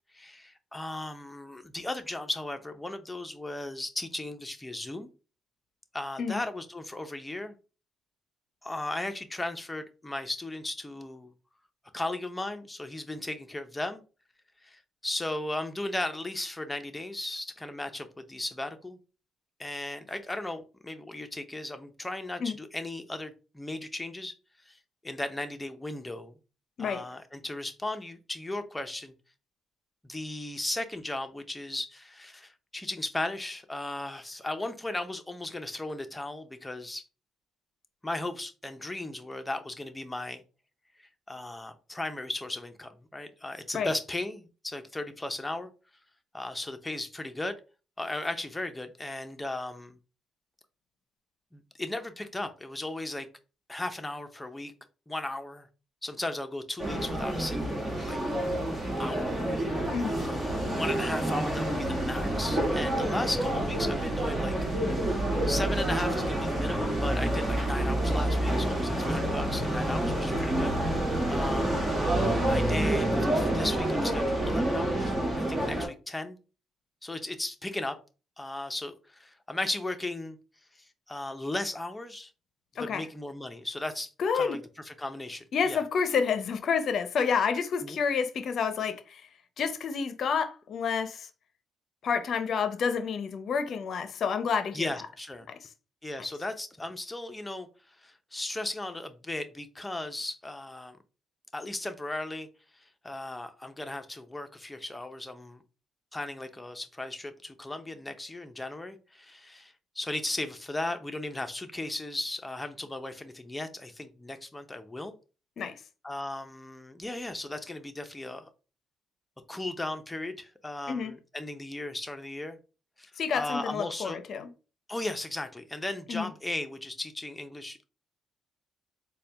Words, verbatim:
Um, the other jobs, however, one of those was teaching English via Zoom. Uh, that I Mhm. was doing for over a year. Uh, I actually transferred my students to a colleague of mine, so he's been taking care of them. So I'm doing that at least for ninety days to kind of match up with the sabbatical. And I, I don't know maybe what your take is. I'm trying not to Mhm. do any other major changes in that ninety day window. Right. Uh, and to respond to, you, to your question, the second job, which is teaching Spanish, uh, at one point I was almost going to throw in the towel because my hopes and dreams were that was going to be my uh, primary source of income, right? Uh, it's the Right. best pay. It's like thirty plus an hour. Uh, so the pay is pretty good, uh, a- actually very good. And um, it never picked up. It was always like half an hour per week, one hour. Sometimes I'll go two weeks without a single like hour, one and a half hour. That would be the max. And the last couple weeks I've been doing like seven and a half is going to be the minimum, but I did like nine hours last week, so it was like three hundred bucks in nine hours, which is pretty good. Um, I did this week. I'm scheduled eleven hours. I think next week ten. So it's it's picking up. Uh, so I'm actually working uh, less hours, but Okay. making more money. So that's kind of like Good. the perfect combination. Yes, Yeah. of course it is. Of course it is. So yeah, I just was Mhm. curious because I was like, just because he's got less part-time jobs doesn't mean he's working less. So I'm glad to hear Yes, that. sure. Nice. Yeah. So Nice. that's I'm still you know stressing out a bit because um, at least temporarily, uh, I'm gonna have to work a few extra hours. I'm planning like a surprise trip to Colombia next year in January. So I need to save up for that. We don't even have suitcases. Uh, I haven't told my wife anything yet. I think next month I will. Nice. Um, yeah, yeah. So that's going to be definitely a, a cool down period, um, Mhm. ending the year and starting the year. So you got Uh, something to I'm look also, forward to. oh, yes, exactly. And then job Mhm. A, which is teaching English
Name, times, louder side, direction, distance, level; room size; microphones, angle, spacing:
voice 1, 0.1-5.1 5.9-7.5 8.6-11.3 11.9-14.0 14.6-19.0 19.6-24.3 24.7-26.3 26.8-29.1 30.0-37.0 38.0-40.4 41.3-45.7 46.3-47.6 48.0-50.0 51.5-53.3 53.7-54.7 55.1-55.7 56.0-57.8 58.0-58.2 59.0-59.7 60.0-70.7 71.3-71.9 72.5-76.4 77.0-78.0 78.4-80.4 80.7-82.3 82.8-85.8 87.8-88.0 94.7-95.5 96.0-101.0 101.5-102.5 102.7-105.6 106.1-115.1 116.0-118.5 119.5-122.6 123.0-124.2 124.9-127.9, left 2 dB, 15° left, 0.6 m, -36 dB
sound 1, 56.8-75.9, right 1 dB, 35° right, 1.6 m, -28 dB
voice 2, 84.2-84.6 85.5-89.2 89.6-91.3 92.0-94.9 95.5-95.6 115.6-115.8 120.9-121.1 123.2-124.5 126.1-126.3, left 6 dB, 60° left, 0.6 m, -29 dB
4.2 x 2.3 x 3.3 m
cardioid pair, 90°, 0 cm